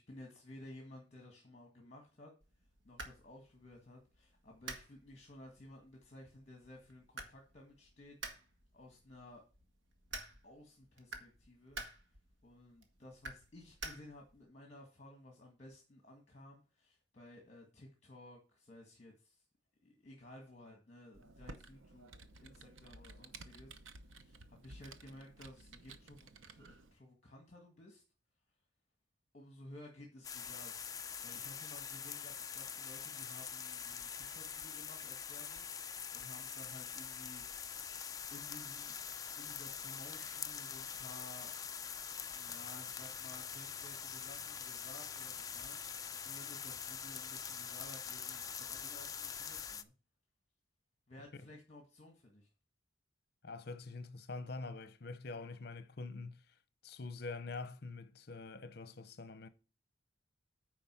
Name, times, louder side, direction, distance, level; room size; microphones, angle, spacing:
voice 1, 0.0-2.3 2.8-8.2 8.7-9.4 10.4-11.8 12.4-19.4 19.8-22.1 22.4-28.0 29.3-38.9 39.4-41.5 42.3-49.9 51.1-52.5, left 1 dB, 35° left, 1.6 m, -56 dB
sound 1, 2.4-14.4, right 2 dB, 75° right, 1.7 m, -51 dB
Computer keyboard, 21.1-26.9, right 3 dB, 90° right, 0.9 m, -54 dB
sound 2, 30.2-49.8, left 7 dB, 20° left, 0.4 m, -44 dB
voice 2, 53.4-56.4 56.8-59.5, left 3 dB, 55° left, 0.8 m, -45 dB
9.2 x 4.8 x 6.0 m
head